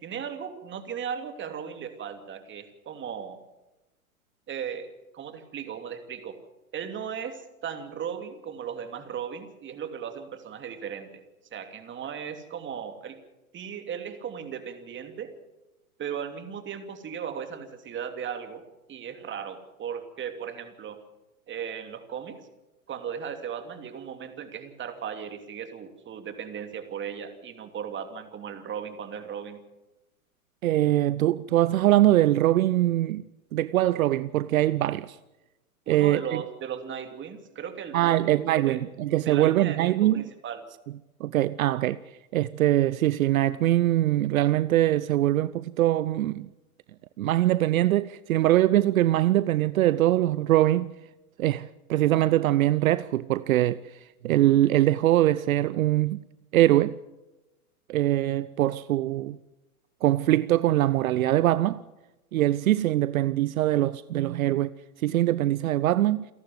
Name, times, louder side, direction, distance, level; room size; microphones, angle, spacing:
voice 1, 0.0-3.4 4.5-4.9 5.1-6.4 6.7-11.2 11.5-13.2 13.5-15.3 16.0-18.6 18.9-21.0 21.5-22.4 22.9-29.6 35.9-38.8 39.2-40.6, right 8 dB, 25° right, 2.9 m, -36 dB
voice 2, 30.6-33.3 33.5-35.2 35.9-36.4 37.9-40.3 41.2-42.0 42.3-46.5 47.2-50.9 51.4-56.2 56.5-57.0 57.9-59.4 60.0-61.8 62.3-66.3, right 14 dB, 70° right, 0.7 m, -23 dB
29.0 x 11.5 x 7.9 m
hypercardioid pair, 105°, 43 cm